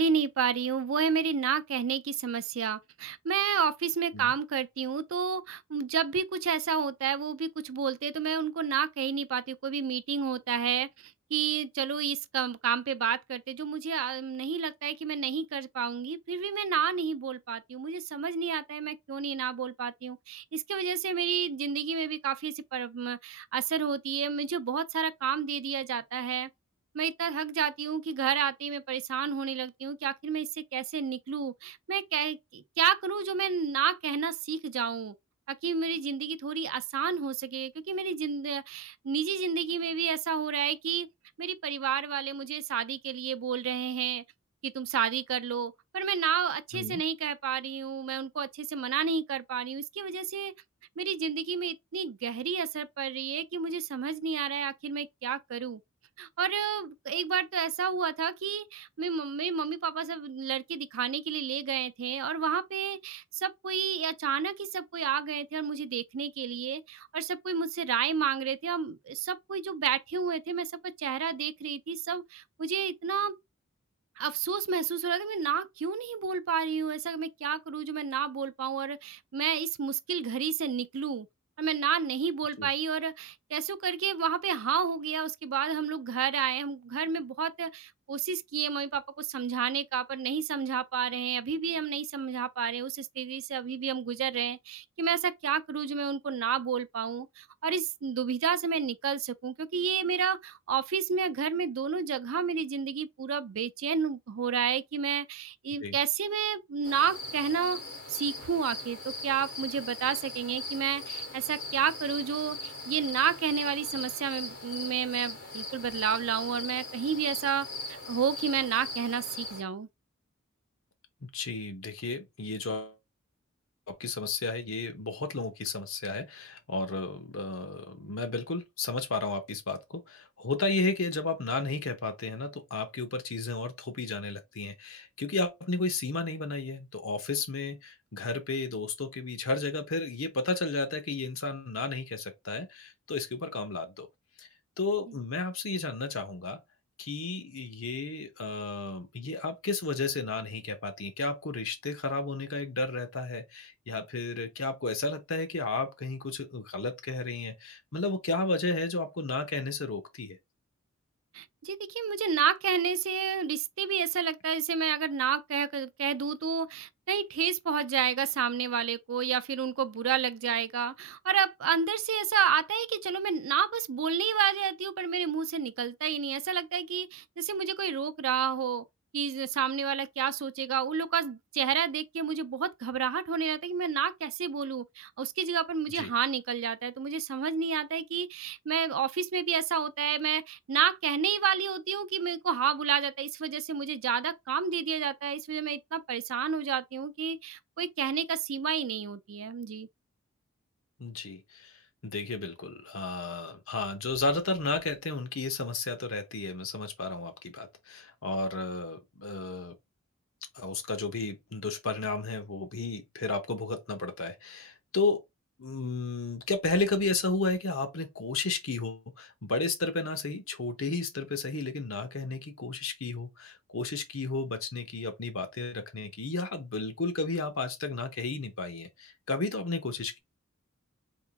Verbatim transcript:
ही नहीं पा रही हूँ, वो है मेरी ना कहने की समस्या। मैं ऑफ़िस में हुँ, काम करती हूँ, तो जब भी कुछ ऐसा होता है, वो भी कुछ बोलते हैं, तो मैं उनको ना कह ही नहीं पाती हूँ। कोई भी मीटिंग होता है कि चलो इस कम काम पे बात करते हैं, जो मुझे अ, नहीं लगता है कि मैं नहीं कर पाऊँगी, फिर भी मैं ना नहीं बोल पाती हूँ। मुझे समझ नहीं आता है, मैं क्यों नहीं ना बोल पाती हूँ। इसकी वज़ह से मेरी ज़िंदगी में भी काफ़ी ऐसी पर म असर होती है। मुझे बहुत सारा काम दे दिया जाता है। मैं इतना थक जाती हूँ कि घर आते ही मैं परेशान होने लगती हूँ कि आखिर मैं इससे कैसे निकलूँ? मैं कै क्या करूँ जो मैं ना कहना सीख जाऊँ? ताकि मेरी ज़िंदगी थोड़ी आसान हो सके, क्योंकि मेरी ज़िंद निजी ज़िंदगी में भी ऐसा हो रहा है कि मेरे परिवार वाले मुझे शादी के लिए बोल रहे हैं कि तुम शादी कर लो, पर मैं ना अच्छे से हुँ, नहीं कह पा रही हूँ, मैं उनको अच्छे से मना नहीं कर पा रही हूँ। इसकी वज़ह से मेरी ज़िंदगी में इतनी गहरी असर पड़ रही है कि मुझे समझ नहीं आ रहा है आखिर मैं क्या करूँ? और एक बार तो ऐसा हुआ था कि मेरी मम्मी मेरे मम्मी-पापा सब लड़के दिखाने के लिए ले गए थे, और वहाँ पे सब कोई अचानक ही सब कोई आ गए थे और मुझे देखने के लिए, और सब कोई मुझसे राय माँग रहे थे। अम, सब कोई जो बैठे हुए थे, मैं सबका चेहरा देख रही थी, सब मुझे इतना अफ़सोस महसूस हो रहा था, मैं ना क्यों नहीं बोल पा रही हूँ? ऐसा मैं क्या करूँ जो मैं ना बोल पाऊँ और मैं इस मुश्किल घड़ी से निकलूँ? और मैं ना नहीं बोल जी, पाई, और कैसों करके वहाँ पे हाँ हो गया। उसके बाद हम लोग घर आए। हम घर में बहुत कोशिश किए मम्मी-पापा को समझाने का, पर नहीं समझा पा रहे हैं। अभी भी हम नहीं समझा पा रहे हैं। उस स्थिति से अभी भी हम गुज़र रहे हैं कि मैं ऐसा क्या करूँ जो मैं उनको ना बोल पाऊँ और इस दुविधा से मैं निकल सकूँ? क्योंकि ये मेरा ऑफ़िस में, घर में, दोनों जगह मेरी ज़िंदगी पूरा बेचैन हो रहा है कि मैं इ जी। कैसे मैं ना कहना सीखूँ आखिर? तो क्या आप मुझे बता सकेंगे कि मैं ऐसा क्या करूँ जो ये ना कहने वाली समस्या में में मैं बिल्कुल बदलाव लाऊँ और मैं कहीं भी ऐसा हो कि मैं ना कहना सीख जाऊँ? जी, देखिए, ये जो आपकी समस्या है, ये बहुत लोगों की समस्या है और अ, मैं बिल्कुल समझ पा रहा हूँ आपकी इस बात को। होता ये है कि जब आप ना नहीं कह पाते हैं ना, तो आपके ऊपर चीज़ें और थोपी जाने लगती हैं, क्योंकि आपने कोई सीमा नहीं बनाई है। तो ऑफ़िस में, घर पे, दोस्तों के बीच, हर जगह फिर ये पता चल जाता है कि ये इंसान ना नहीं कह सकता है, तो इसके ऊपर काम लाद दो। तो मैं आपसे ये जानना चाहूँगा कि ये अ, ये आप किस वजह से ना नहीं कह पाती हैं? क्या आपको रिश्ते ख़राब होने का एक डर रहता है? या फिर क्या आपको ऐसा लगता है कि आप कहीं कुछ गलत कह रही हैं? मतलब वो क्या वजह है जो आपको ना कहने से रोकती है? जी देखिए, मुझे ना कहने से रिश्ते भी ऐसा लगता है, जैसे मैं अगर ना कह क कह दूँ तो कहीं ठेस पहुँच जाएगा सामने वाले को, या फिर उनको बुरा लग जाएगा। और अब अंदर से ऐसा आता है कि चलो मैं ना बस बोलने ही वाली आती हूँ, पर मेरे मुँह से निकलता ही नहीं है। ऐसा लगता है कि जैसे मुझे कोई रोक रहा हो कि ज सामने वाला क्या सोचेगा? उन लोग का चेहरा देख के मुझे बहुत घबराहट होने लगता है कि मैं ना कैसे बोलूँ? उसकी जगह पर मुझे जी। हाँ निकल जाता है। तो मुझे समझ नहीं आता है कि मैं ऑफ़िस में भी ऐसा होता है, मैं ना कहने ही वाली होती हूँ कि मेरे को हाँ बुला जाता है। इस वज़ह से मुझे ज़्यादा काम दे दिया जाता है। इस वज़ह मैं इतना परेशान हो जाती हूँ कि कोई कहने का सीमा ही नहीं होती है। जी। जी। देखिए, बिल्कुल अ, हाँ, जो ज़्यादातर ना कहते हैं उनकी ये समस्या तो रहती है, मैं समझ पा रहा हूँ आपकी बात। और अ, उसका जो भी दुष्परिणाम है वो भी फिर आपको भुगतना पड़ता है। तो उम, क्या पहले कभी ऐसा हुआ है कि आपने कोशिश की हो, बड़े स्तर पे ना सही, छोटे ही स्तर पे सही, लेकिन ना कहने की कोशिश की हो? कोशिश की हो बचने की, अपनी बातें रखने की, या बिल्कुल कभी आप आज तक ना कह ही नहीं पाई हैं? कभी तो आपने कोशिश की?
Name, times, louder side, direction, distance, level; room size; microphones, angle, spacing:
voice 1, 0.0-26.5 26.9-35.1 35.5-41.1 41.4-44.2 44.6-50.5 51.0-55.8 56.2-70.7 71.0-73.3 74.2-81.3 81.6-107.8 108.1-119.9 145.1-145.2 161.3-178.8 179.1-199.9, right 7 dB, 75° right, 0.5 m, -30 dB
sound 1, 106.8-119.6, left 2 dB, 60° left, 2.3 m, -40 dB
voice 2, 121.2-122.9 123.9-144.1 144.4-144.5 144.8-146.6 147.0-160.4 185.9-186.1 201.0-201.7 202.0-209.7 210.5-215.2 215.6-230.2, left 3 dB, 75° left, 1.0 m, -33 dB
3.7 x 3.0 x 3.5 m
head